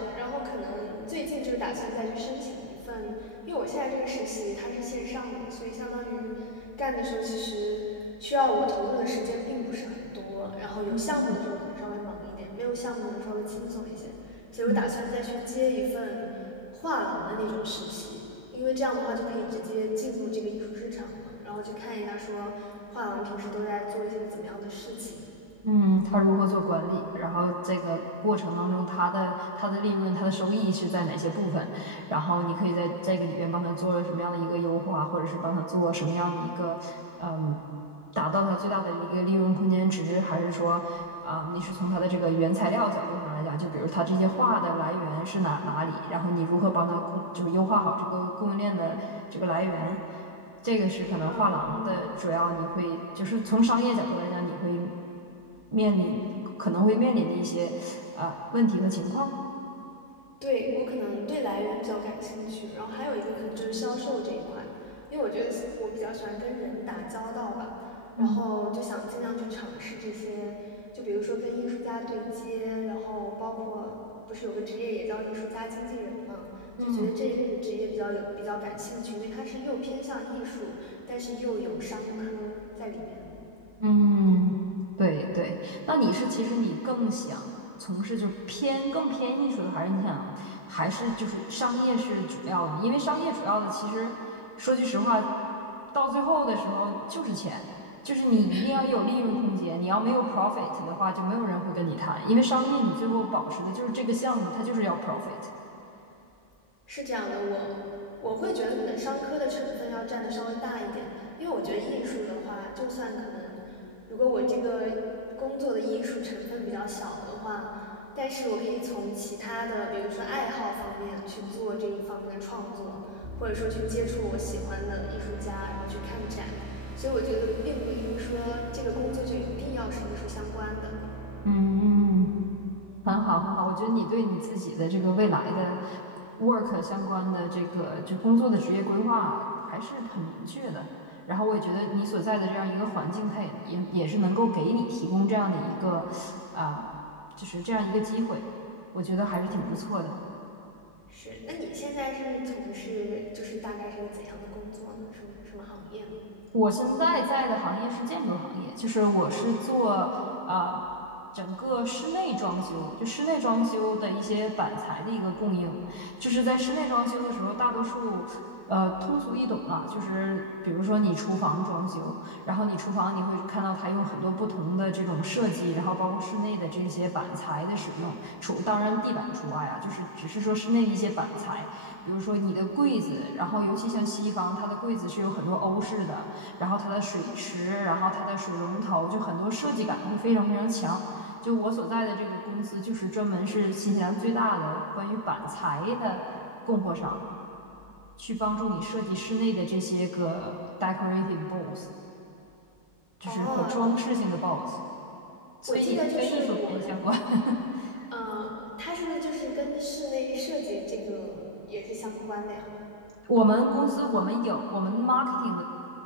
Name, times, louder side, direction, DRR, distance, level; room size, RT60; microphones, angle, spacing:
voice 1, 0.0-16.3 16.7-18.2 18.5-25.3 51.2-51.9 60.4-67.9 68.2-74.0 74.3-76.5 76.8-83.3 98.2-98.7 106.9-107.7 108.2-113.7 114.1-115.0 115.4-131.0 132.8-133.3 149.5-149.9 151.1-156.2 187.2-187.5 203.2-203.8 205.7-206.9 208.1-212.7, left 1 dB, 35° left, -5 dB, 6.6 m, -32 dB
voice 2, 10.9-11.4 14.7-14.9 25.6-37.6 38.1-50.2 50.6-54.9 55.7-56.2 56.6-59.3 68.1-68.4 76.8-77.1 83.8-84.6 85.0-87.5 87.8-95.3 95.9-97.6 98.0-105.3 131.4-132.3 133.0-136.0 136.4-146.9 147.4-148.4 148.9-150.2 156.5-160.2 160.5-160.8 161.3-168.4 168.7-196.2 196.7-197.2 198.2-201.9 203.2-204.8 205.7-208.1 213.3-215.6, equal, 20° right, 0 dB, 1.4 m, -27 dB
sound 1, 123.2-133.0, right 1 dB, 65° right, 4.5 m, -39 dB
30.0 x 29.5 x 5.2 m, 2.8 s
omnidirectional pair, 1.4 m